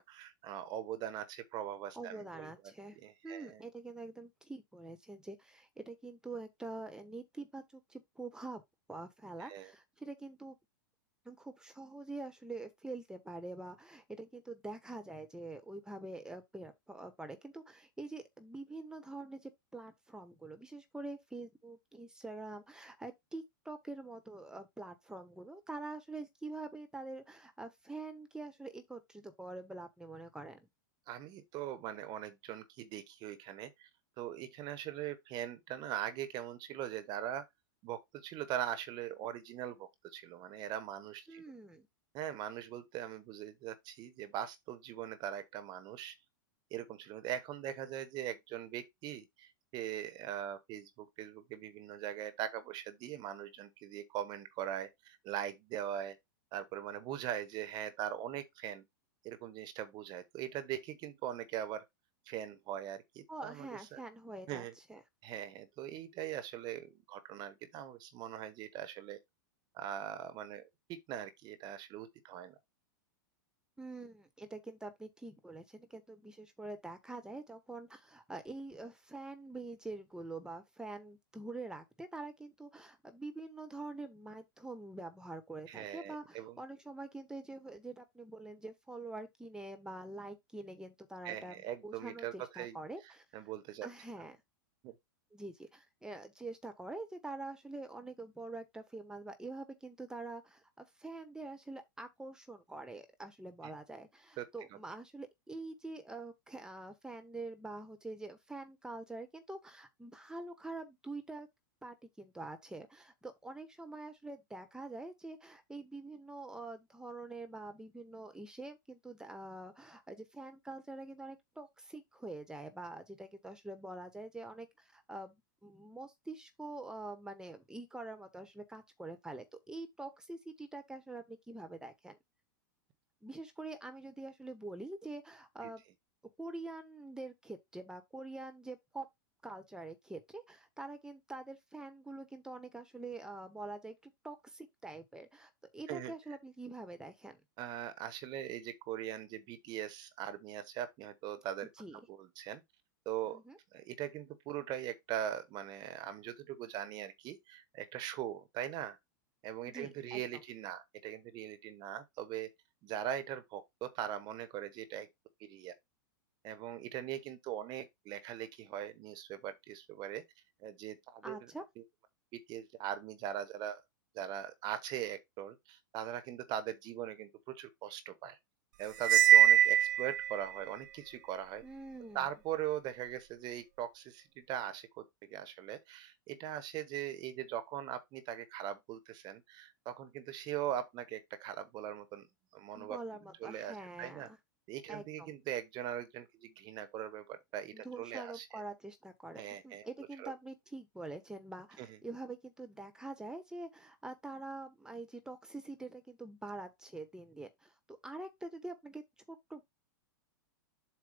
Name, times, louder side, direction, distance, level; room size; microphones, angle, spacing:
voice 1, 0.0-2.5 3.0-3.6 9.4-9.7 31.1-33.9 34.2-37.4 37.8-41.4 42.1-46.1 46.7-56.2 56.5-58.9 59.2-61.8 62.3-64.0 64.5-64.7 65.2-69.2 69.7-72.5 85.7-86.6 91.2-92.8 93.3-93.9 94.8-94.9 104.4-104.5 145.9-146.1 147.6-151.7 152.1-152.6 153.0-153.4 153.7-159.0 159.4-162.5 162.8-165.1 165.4-165.7 166.4-170.2 170.6-171.5 171.8-171.9 172.3-173.8 174.1-178.4 178.8-181.6 182.1-192.3 192.5-193.0 193.4-194.3 194.7-198.6 199.4-199.9 200.2-200.3 201.8-202.0, right 11 dB, 40° right, 1.3 m, -41 dB
voice 2, 1.9-3.0 3.2-8.6 8.9-10.6 11.2-30.7 41.3-41.9 63.3-65.0 73.8-93.2 93.8-94.4 95.3-111.5 111.8-125.4 125.6-132.2 133.2-135.8 136.4-139.1 139.4-147.4 151.8-152.0 153.3-153.6 159.6-160.2 171.2-171.6 181.6-182.3 192.7-194.4 194.9-195.3 197.7-209.0 209.3-209.7, right 2 dB, 5° right, 1.4 m, -46 dB
Cymbal, 179.0-180.4, right 10 dB, 60° right, 0.5 m, -23 dB
7.7 x 2.6 x 5.3 m
hypercardioid pair, 105°, 11 cm